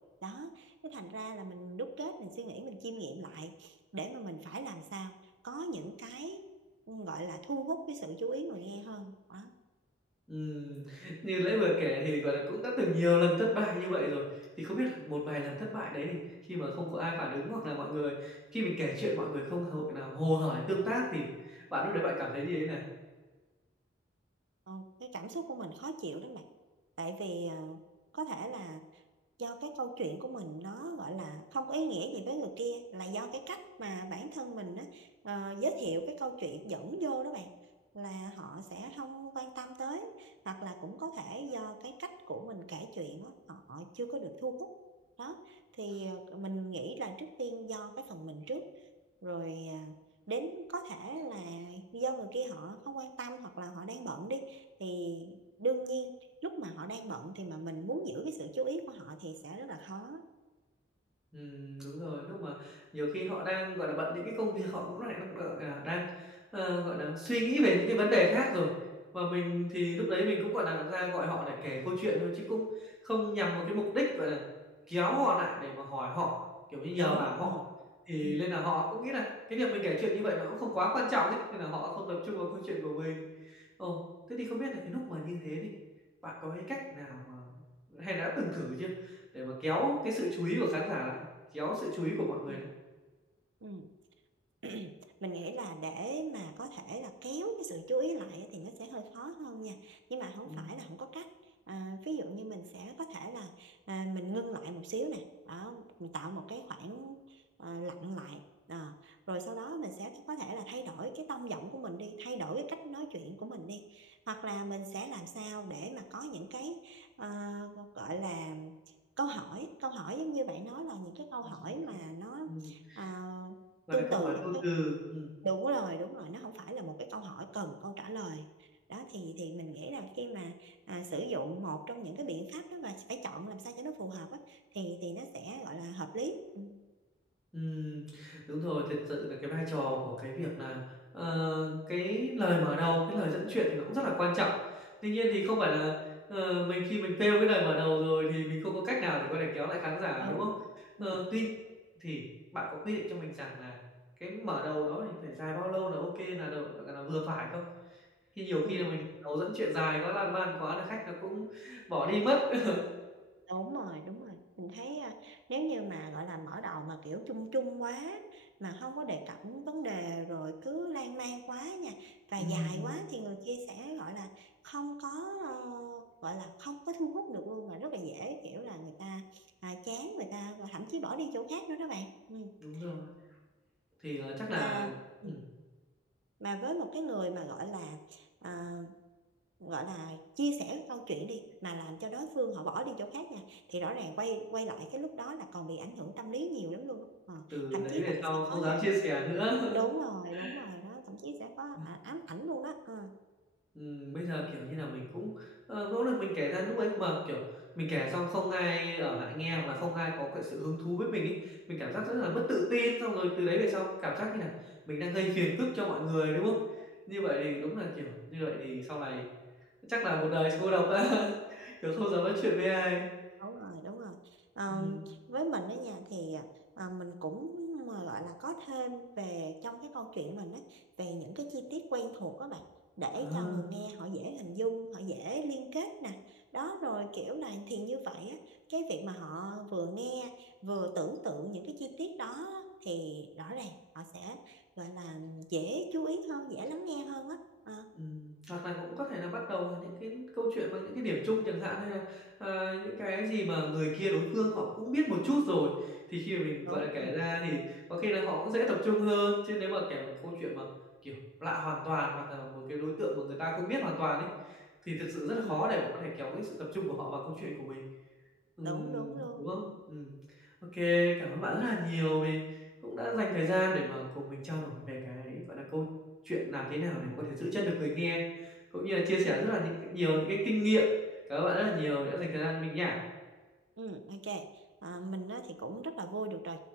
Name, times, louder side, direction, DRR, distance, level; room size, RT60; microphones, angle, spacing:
voice 1, 0.2-5.2 5.4-6.4 6.9-9.5 24.7-26.4 27.0-27.8 28.1-28.8 29.4-37.5 37.9-44.7 45.2-48.6 49.2-49.9 50.3-56.1 56.4-60.2 77.0-77.6 78.2-78.4 92.5-92.6 93.6-93.9 94.6-94.9 95.2-101.3 101.7-108.4 108.7-118.7 119.2-123.5 123.9-124.6 125.4-128.4 128.9-136.8 150.2-150.5 151.0-151.2 158.6-158.9 163.5-182.5 182.8-182.9 184.5-184.9 185.2-185.4 186.4-188.9 189.6-198.1 198.5-198.9 199.7-203.1 212.2-212.4 223.4-224.2 224.6-226.5 226.8-232.6 233.0-247.4 247.7-247.9 256.7-257.1 265.3-265.6 268.6-269.8 279.2-279.4 283.8-284.5 284.8-286.6, right 3 dB, 85° right, 8 dB, 0.9 m, -39 dB
voice 2, 10.3-16.2 16.5-22.8 61.3-68.7 69.1-74.4 74.9-76.4 76.7-77.5 78.1-83.2 83.5-84.0 84.3-85.7 86.2-87.6 87.9-91.2 91.5-92.7 100.5-100.7 121.4-121.7 122.4-123.1 123.9-124.0 124.2-124.3 124.6-125.3 137.5-146.0 146.3-150.5 151.0-151.5 152.0-152.2 152.5-153.8 154.2-157.6 158.4-162.8 172.4-172.9 182.6-183.1 184.0-184.9 185.2-185.4 197.5-199.8 200.4-200.6 201.8-201.9 203.7-207.4 207.8-214.5 214.9-216.6 217.1-219.3 219.9-223.0 224.7-225.0 233.2-233.7 247.9-260.7 261.0-267.8 268.6-269.6 269.9-270.1 270.7-275.9 276.2-280.9 281.3-283.0, equal, 5° right, -6 dB, 2.8 m, -33 dB
11.0 x 7.2 x 4.5 m, 1.2 s
head